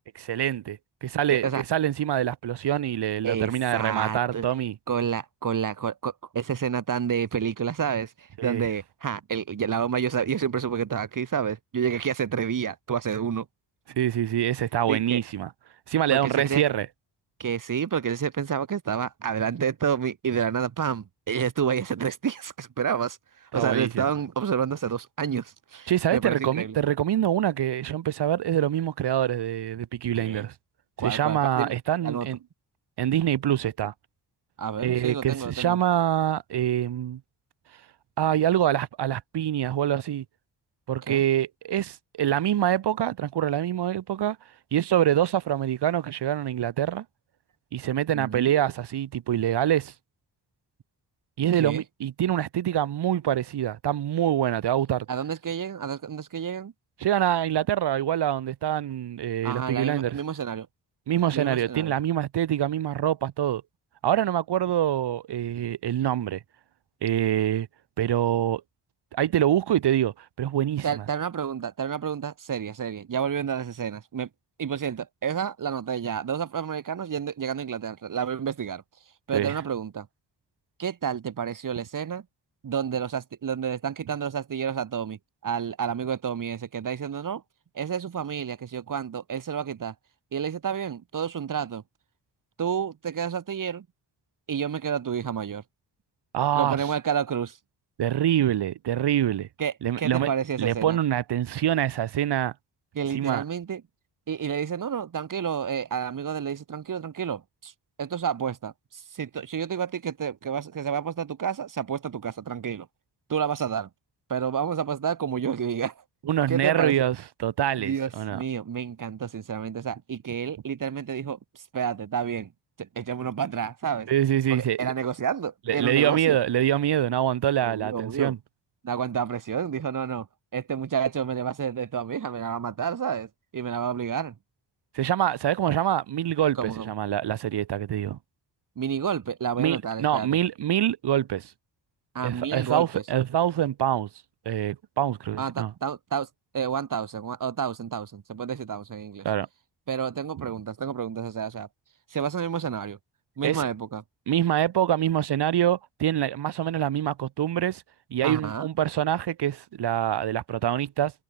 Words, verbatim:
Excelente. Que sale, O que sea, sale encima de la explosión y le lo termina de rematar exacto. Tommy. Con la, con la, con, con esa escena tan de película, ¿sabes? Sí. Donde, ja, el, ya la bomba yo, sab- yo siempre supe que estaba aquí, ¿sabes? Yo llegué aquí hace tres días, tú hace uno. Sí, sí, sí, esa está Y que, buenísima. Encima le da porque un él se cree recierre. que sí, porque él se pensaba que estaba adelante de Tommy y de la nada, ¡pam! Ella estuvo ahí hace tres días, ¿qué esperabas? O Está sea, lo buenísimo. estaban observando hace dos años. Che, ¿sabés? Me Te parece recomi- te increíble. recomiendo una que yo empecé a ver, es de los mismos creadores de, de Peaky Sí. Blinders. Se ¿Cuál, cuál? Pa- llama, Dime, está en, anoto. en, en Disney Plus está. A ver, sí, Eh, lo que tengo, se lo tengo. llama, em, hay algo a las, a las piñas o algo así. ¿Qué? Porque es en la misma época, transcurre en la misma época, y es sobre dos afroamericanos que llegaron a Inglaterra y se meten a Ujú. peleas así, tipo ilegales. Y es de los mi- Sí. y tiene una estética muy parecida. Está muy buena, te va a gustar. ¿A dónde es que llegan? ¿A dónde es que llegan? Llegan a Inglaterra, igual a donde están eh, los Ajá, Peaky la misma- el Blinders. mismo escenario. Mismo Mismo escenario, tiene la escenario. misma estética, mismas ropas, todo. Ahora no me acuerdo eh, el nombre, eh, pero ahí te lo busco y te digo, pero es Te, te buenísima. haré una pregunta, te haré una pregunta seria, seria. Ya volviendo a las escenas. Me, y por cierto, esa la anoté ya. Dos afroamericanos yendo- llegando a Inglaterra. La voy a investigar. Pero te Sí. haré una pregunta. ¿Qué tal te pareció la escena donde los asti- donde le están quitando los astilleros a Tommy, al, al amigo de Tommy ese, que está diciendo, no, esa es su familia, que si yo cuánto, él se lo va a quitar? Y él le dice, está bien, todo es un trato. Tú te quedas astillero y yo me quedo a tu hija mayor. Lo Ah, ponemos al Cara Cruz. terrible, terrible. ¿Qué, Le, qué lo te me- pareció esa le pone escena? una atención a esa escena Que encima. literalmente, y, y le dice, no, no, tranquilo, eh, al amigo de él le dice, tranquilo, tranquilo, esto se apuesta. Si, tú- si yo te digo a ti que, te, que, vas, que se va a apostar a tu casa, se apuesta a tu casa, tranquilo. Tú la vas a dar, pero vamos a apostar como yo diga. Unos ¿Qué te parece? nervios totales, ¿o Dios no? mío, me encantó, sinceramente, o sea, y que él literalmente dijo, espérate, está bien, echémonos para atrás, ¿sabes? Sí, sí, sí, Porque sí. era negociando, Le, era le un dio negocio. miedo, le dio miedo, no aguantó la, la Obvio, atención. obvio. No aguantaba presión. Dijo, no, no, este muchacho me le va a hacer esto a mi hija, me la va a matar, ¿sabes? Y me la va a obligar. Se llama, ¿sabés cómo se llama? Mil golpes ¿Cómo, se cómo? llama la, la serie esta que te digo. Mini golpe. La voy a Mil, anotar, no, espérate. mil, mil golpes. A A, th- a mil thousand, golpes. a thousand pounds. Eh, pounds creo que Ah, sí. ta- No, ta- thous- eh, one thousand, one- o thousand, thousand. Se puede decir thousand en inglés. claro. Pero tengo preguntas, tengo preguntas. O sea, o sea, se basa en el mismo escenario, Es misma época. misma época, mismo escenario, tienen la- más o menos las mismas costumbres y hay un, Ajá. un personaje que es la de las protagonistas.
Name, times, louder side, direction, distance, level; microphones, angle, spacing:
voice 1, 0.2-4.7 8.4-8.6 14.0-15.5 15.9-16.9 23.5-24.1 25.9-30.5 31.0-32.4 33.0-33.9 34.8-37.2 38.2-40.2 40.9-44.4 44.7-47.0 47.7-49.9 51.4-55.1 57.0-60.2 61.1-63.6 64.0-66.4 67.0-67.7 68.0-68.6 69.1-70.9 79.3-79.6 96.3-96.8 98.0-99.5 99.8-100.3 100.6-102.5 103.1-103.4 116.3-118.4 124.1-124.9 125.7-128.4 134.9-138.2 139.6-141.5 142.2-144.1 144.5-145.7 149.2-149.5 150.4-150.5 153.4-153.7 154.3-157.8 158.1-161.1, right 11 dB, 80° right, 2.5 m, -25 dB
voice 2, 1.3-1.6 3.2-4.4 4.9-13.5 14.9-15.2 16.1-16.6 17.4-26.8 30.2-30.5 31.0-31.7 32.0-32.3 34.6-35.8 41.1-41.2 48.1-48.6 51.5-51.8 55.1-56.7 59.4-60.7 61.3-61.9 70.8-74.3 74.6-78.8 79.3-80.1 80.8-82.2 82.6-87.4 87.7-89.9 90.3-91.8 92.6-93.9 94.5-95.6 96.5-97.6 99.6-101.0 102.9-103.8 104.3-107.7 108.0-112.9 113.3-113.9 114.3-115.9 116.5-117.0 117.8-122.5 122.8-124.1 124.5-126.4 127.6-128.3 128.8-130.3 130.5-134.3 136.6-136.9 138.8-140.4 142.1-143.0 145.4-146.3 146.5-149.3 149.9-151.7 152.1-153.0 153.4-154.0 158.2-158.7, right 8 dB, 50° right, 3.0 m, -29 dB
cardioid pair, 125°, 40 cm